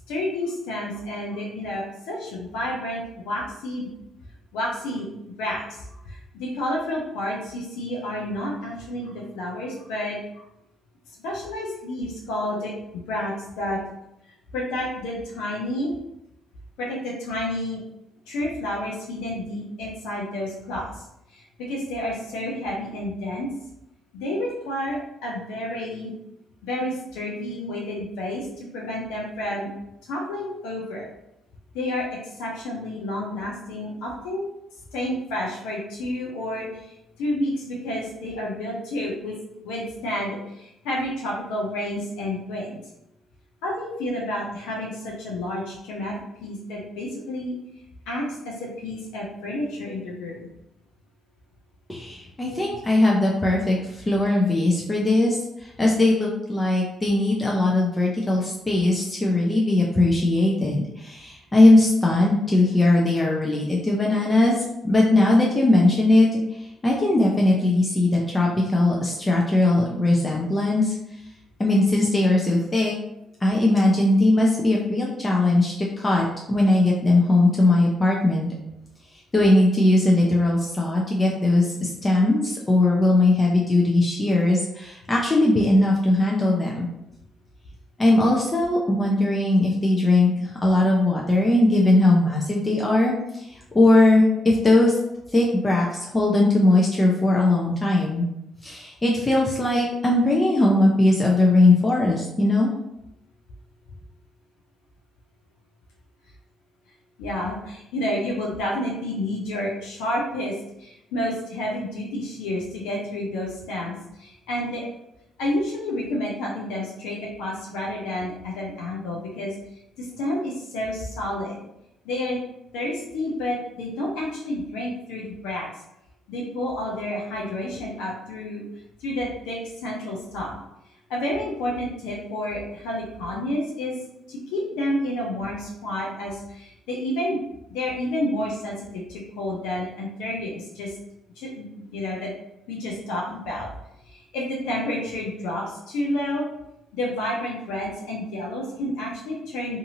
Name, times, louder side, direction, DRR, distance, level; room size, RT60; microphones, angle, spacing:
voice 1, 0.0-3.9 4.5-10.5 11.2-13.8 14.5-15.9 16.8-17.8 18.3-21.1 21.3-23.5 24.1-26.1 26.6-29.7 30.1-31.1 31.7-34.5 34.9-39.3 39.6-42.8 43.6-46.2 46.4-47.6 48.1-50.4 107.2-114.8 115.4-119.5 120.0-121.6 122.0-122.4 122.7-125.7 126.3-128.7 129.0-130.6 131.1-133.9 134.3-137.4 137.7-140.9 141.4-142.3 142.7-143.7 144.1-146.5 146.9-149.8, left 1 dB, 80° left, -3 dB, 0.5 m, -30 dB
voice 2, 51.9-64.6 64.8-71.0 71.6-72.9 73.4-78.5 79.3-86.9 88.0-95.0 95.3-98.3 98.6-102.7, left 2 dB, 25° left, -3 dB, 0.6 m, -20 dB
2.7 x 2.6 x 2.6 m, 0.84 s
hypercardioid pair, 50°, 0 cm